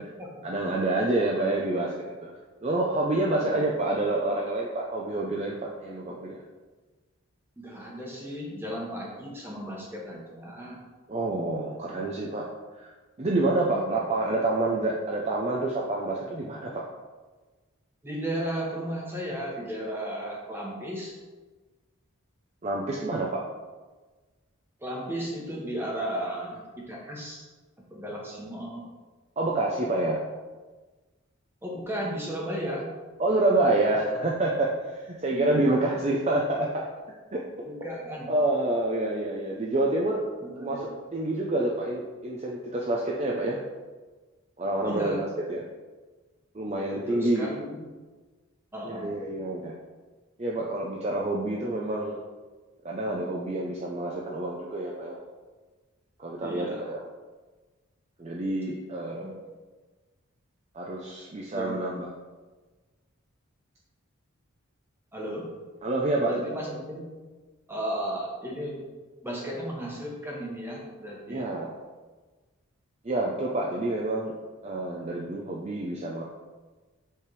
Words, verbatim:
Kadang ada aja ya, Kak, ya, di basket itu. Lalu hobinya basket aja, Pak? Ada olahraga lain, Pak? Hobi-hobi lain, Pak, yang Bapak punya? Nggak ada sih, jalan pagi sama basket aja. Oh, keren sih, Pak. Itu di mana, Pak? Lapangan ada taman nggak? Ada taman terus lapangan basket itu di mana, Pak? Di daerah perumahan saya, di daerah Kelampis. Lampis di mana, Pak? Kelampis itu di arah I T S atau Galaxy Mall. Oh, Bekasi, Pak ya? Oh bukan, di Surabaya. Oh, Surabaya. Saya kira di Bekasi, Pak. Bukan. Oh, iya iya iya. Di Jawa Timur masuk tinggi juga tuh, Pak, in- intensitas basketnya ya, Pak ya? Orang-orang Iya, bermain basket ya. Lumayan betul tinggi gitu. sekali. Iya Uh-uh. iya iya. Iya, iya, Pak, kalau bicara hobi itu memang kadang ada hobi yang bisa menghasilkan uang juga ya, Pak, ya. Kalau kita lihat ya, Pak, Iya, ya. Jadi eh, harus bisa betul. menambah. Halo. Halo, iya, Pak. Berarti Mas mungkin eh, ini basketnya menghasilkan ini ya, berarti ya. Iya, iya betul, Pak. Jadi memang eh, dari dulu hobi bisa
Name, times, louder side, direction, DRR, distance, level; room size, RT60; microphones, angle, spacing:
voice 1, 0.4-6.4 11.1-12.9 13.2-16.8 22.6-23.5 29.4-30.2 33.2-36.9 37.3-37.4 38.3-40.2 40.6-43.6 44.6-45.6 46.5-47.5 48.8-49.7 50.4-52.2 52.8-55.2 56.2-57.0 58.2-59.3 60.7-62.1 65.8-66.3 71.3-71.7 73.0-74.3 74.6-76.2, right 2 dB, 30° right, -2 dB, 0.5 m, -28 dB
voice 2, 7.6-10.8 13.7-14.0 18.0-21.2 24.8-27.4 27.9-28.8 31.6-32.9 35.3-35.7 37.6-38.3 40.4-40.9 44.8-45.2 46.9-47.8 48.7-49.1 56.4-56.8 59.2-59.3 61.5-61.8 65.1-65.5 66.2-67.1 67.7-68.8 69.2-71.5, right 1 dB, 10° right, -3 dB, 1.2 m, -35 dB
7.3 x 3.5 x 4.7 m, 1.3 s
head